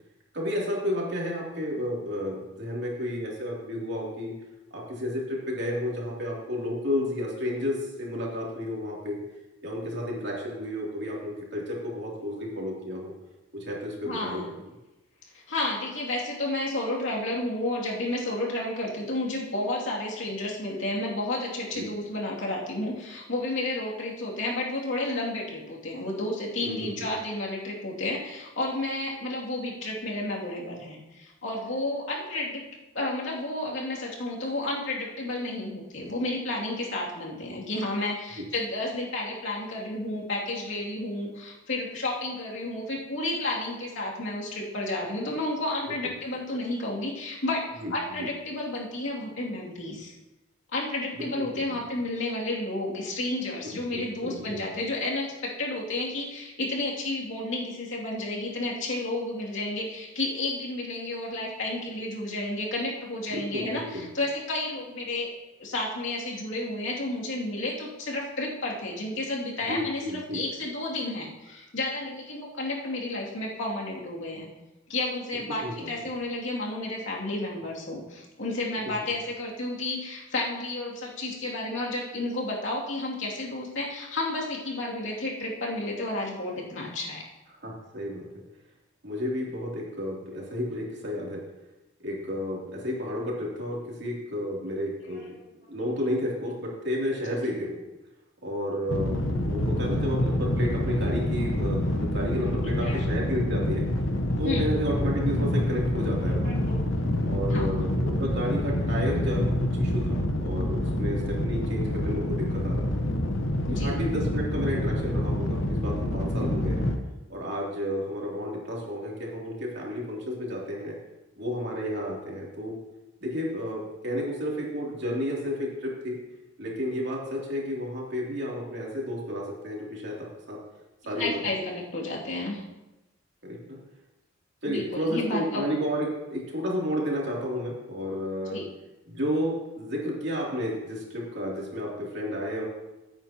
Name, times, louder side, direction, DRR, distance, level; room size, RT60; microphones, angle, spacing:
voice 1, 0.3-4.3 4.7-9.2 9.6-13.1 13.5-14.7 21.7-21.8 26.6-27.1 38.4-38.5 47.8-48.3 51.2-51.3 51.5-51.8 53.9-54.7 63.3-64.1 69.7-70.4 75.6-75.9 87.6-88.4 89.0-91.4 92.0-95.4 95.7-97.8 98.4-103.9 104.4-106.7 107.2-113.0 113.7-116.9 117.3-120.9 121.4-122.8 123.2-126.2 126.6-130.6 131.1-131.4 133.4-133.8 134.6-138.6 139.1-142.6, equal, 60° right, -3 dB, 3.0 m, -32 dB
voice 2, 14.0-14.5 15.3-32.6 32.9-47.6 47.9-50.1 50.7-65.3 65.6-70.0 70.3-74.5 74.9-87.2 95.1-95.2 102.7-103.0 104.4-104.7 106.4-106.8 107.5-107.7 113.7-113.9 116.4-116.7 131.2-132.6 134.7-135.6 138.5-138.7, left 2 dB, 70° left, -4 dB, 2.7 m, -31 dB
sound 1, 98.9-117.0, left 1 dB, 85° left, 1.1 m, -27 dB
16.5 x 8.8 x 3.0 m, 1.0 s
head